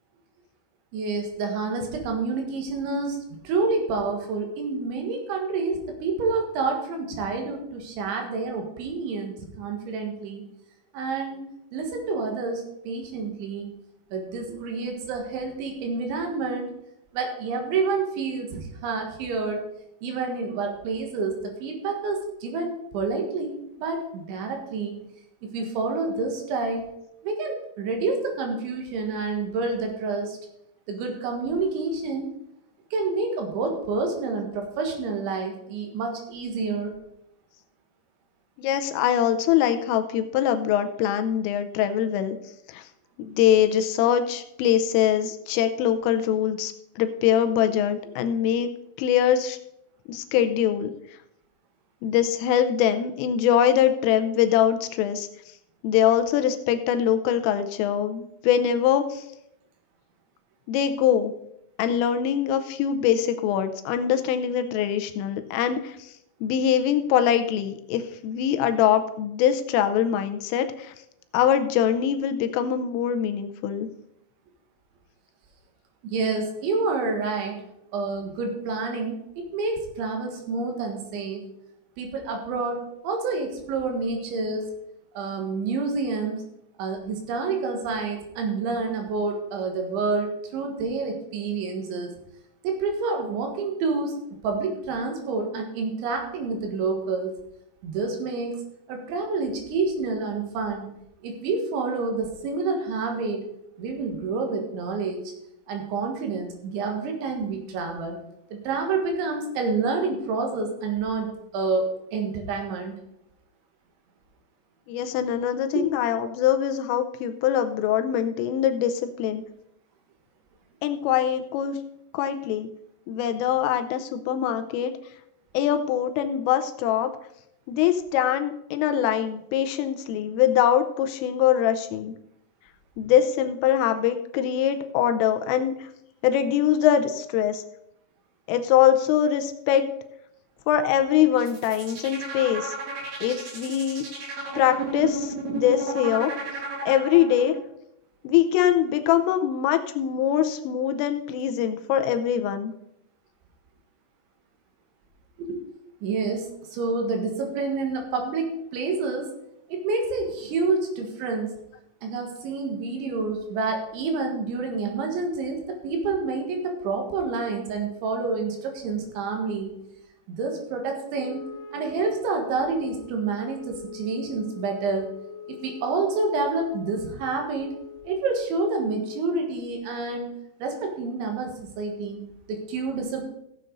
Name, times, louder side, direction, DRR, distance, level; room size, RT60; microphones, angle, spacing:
voice 1, 0.9-10.4 10.9-11.4 11.7-13.7 14.1-16.7 17.1-19.6 20.0-25.0 25.4-26.9 27.2-30.4 30.9-32.3 32.9-36.9 76.0-77.6 77.9-81.4 82.0-84.7 85.2-86.4 86.8-92.1 92.6-94.2 94.4-97.3 97.8-98.6 98.9-100.9 101.2-103.4 103.8-105.3 105.7-108.2 108.5-111.3 111.5-112.9 115.8-115.9 155.4-155.6 156.0-156.5 156.7-159.3 159.7-161.5 162.0-169.7 170.3-175.1 175.5-177.7 178.0-180.3 180.6-182.2 182.5-183.3, right 4 dB, 70° right, 3 dB, 3.7 m, -28 dB
voice 2, 38.6-42.4 42.7-42.8 43.2-48.7 49.0-49.6 50.1-50.9 52.0-55.3 55.8-59.2 60.7-61.3 61.8-66.1 66.4-70.9 71.3-73.9 114.9-119.4 120.8-121.8 122.1-122.7 123.1-124.9 125.5-127.1 127.7-132.2 133.0-135.9 136.2-137.6 138.5-139.9 140.7-142.7 143.2-144.1 144.6-146.3 146.9-147.6 148.2-152.7, left 10 dB, 80° left, 7 dB, 3.2 m, -23 dB
sound 1, 141.3-147.6, right 3 dB, 45° right, 2.7 m, -33 dB
Wind instrument woodwind instrument, 171.1-178.2, left 7 dB, 55° left, 2.5 m, -42 dB
15.5 x 7.7 x 3.9 m, 0.80 s
omnidirectional pair, 5.9 m